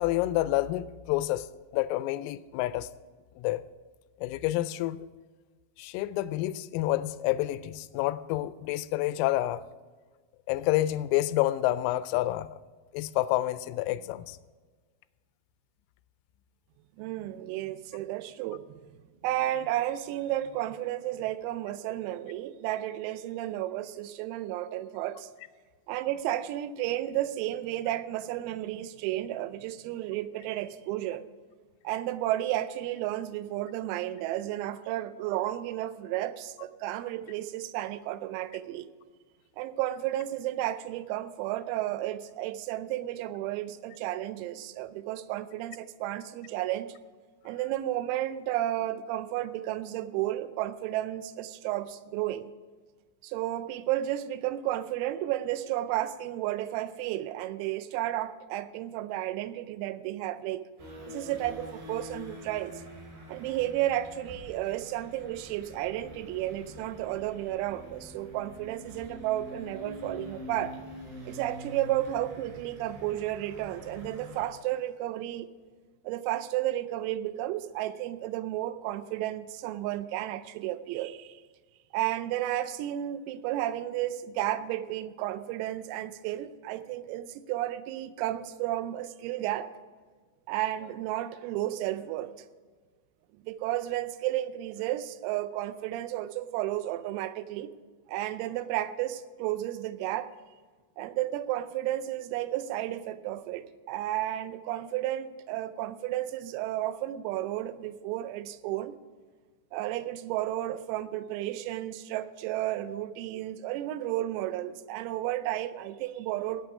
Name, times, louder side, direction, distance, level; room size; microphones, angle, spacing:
voice 1, 0.0-1.5 1.7-2.9 3.4-3.6 4.2-5.1 5.8-9.6 10.5-12.5 12.9-14.4, left 15 dB, 85° left, 3.3 m, -28 dB
voice 2, 17.0-18.8 19.2-25.3 25.9-31.3 31.8-38.9 39.6-46.9 47.4-52.5 53.2-60.6 61.1-62.8 63.3-70.8 71.3-75.5 76.0-81.4 81.9-89.7 90.5-92.3 93.4-97.7 98.1-100.3 101.0-109.0 109.7-116.7, right 14 dB, 85° right, 3.4 m, -32 dB
sound 1, 60.8-74.5, left 1 dB, 55° right, 6.4 m, -46 dB
18.0 x 8.3 x 5.2 m
omnidirectional pair, 6.0 m